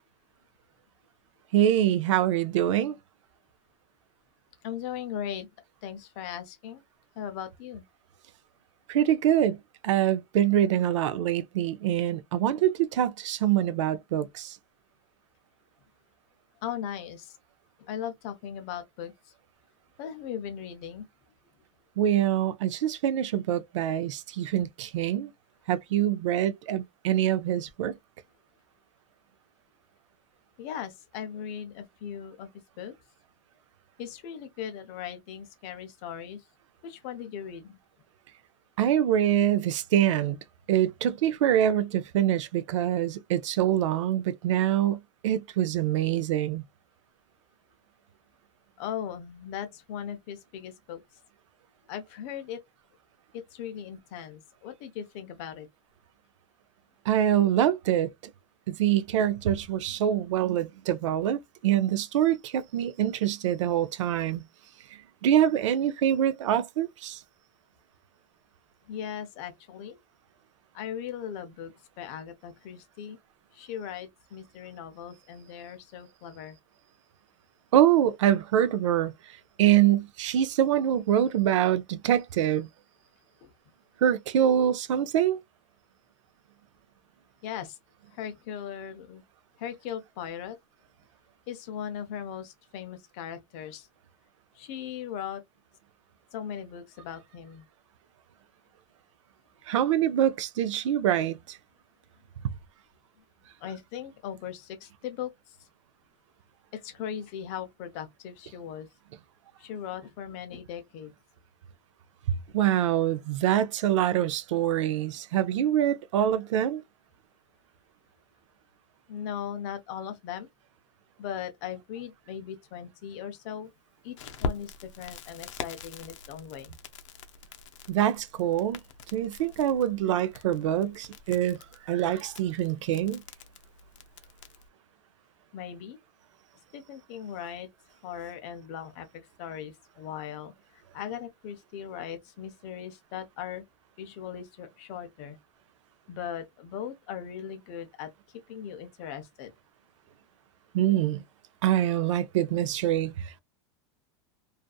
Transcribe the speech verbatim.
Hey, how are you doing? I'm doing great. Thanks for asking. How about you? Pretty good. I've been reading a lot lately and I wanted to talk to someone about books. Oh, nice. I love talking about books. What have you been reading? Well, I just finished a book by Stephen King. Have you read uh, any of his work? Yes, I've read a few of his books. He's really good at writing scary stories. Which one did you read? I read The Stand. It took me forever to finish because it's so long, but now it was amazing. Oh, that's one of his biggest books. I've heard it it's really intense. What did you think about it? I loved it. The characters were so well developed and the story kept me interested the whole time. Do you have any favorite authors? Yes, actually. I really love books by Agatha Christie. She writes mystery novels and they're so clever. Oh, I've heard of her. And she's the one who wrote about Detective Hercule something? Yes, Hercule Hercule Poirot is one of her most famous characters. She wrote so many books about him. How many books did she write? I think over sixty books. It's crazy how productive she was. She wrote for many decades. Wow, that's a lot of stories. Have you read all of them? No, not all of them, but I've read maybe twenty or so. Each one is different and exciting in its own way. That's cool. Do you think I would like her books if I like Stephen King? Maybe. Stephen King writes horror and long epic stories, while Agatha Christie writes mysteries that are usually shor- shorter, but both are really good at keeping you interested. Hmm. I like good mystery.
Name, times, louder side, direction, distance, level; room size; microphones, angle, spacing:
voice 1, 1.5-3.0 8.9-9.6 9.8-14.6 22.0-25.3 25.7-27.9 38.8-40.4 40.7-46.6 57.1-58.1 58.7-64.4 65.2-67.2 77.7-79.1 79.6-82.7 84.0-85.4 99.7-101.6 112.5-116.8 127.9-128.8 129.1-131.6 131.9-133.2 150.7-151.2 151.6-153.4, right 11 dB, 80° right, 0.4 m, -25 dB
voice 2, 4.6-5.5 5.8-6.8 7.2-7.8 16.6-17.4 17.8-19.3 20.0-21.1 30.6-32.5 32.8-32.9 34.0-36.4 36.8-37.7 48.8-51.0 51.9-52.6 53.3-55.7 68.9-70.0 70.7-73.2 73.5-76.6 83.4-83.5 87.4-87.8 88.1-89.2 89.6-90.6 91.5-93.9 94.5-95.4 96.3-97.6 103.6-105.6 106.7-108.9 109.6-111.1 119.1-120.5 121.2-123.7 124.0-126.8 135.5-136.0 136.7-137.7 138.0-140.5 140.9-143.6 144.0-145.4 146.1-148.1 148.5-149.5, left 9 dB, 30° left, 0.5 m, -38 dB
Crackle, 124.2-134.7, left 4 dB, 90° left, 0.5 m, -42 dB
2.6 x 2.4 x 2.2 m
supercardioid pair, 180°, 16 cm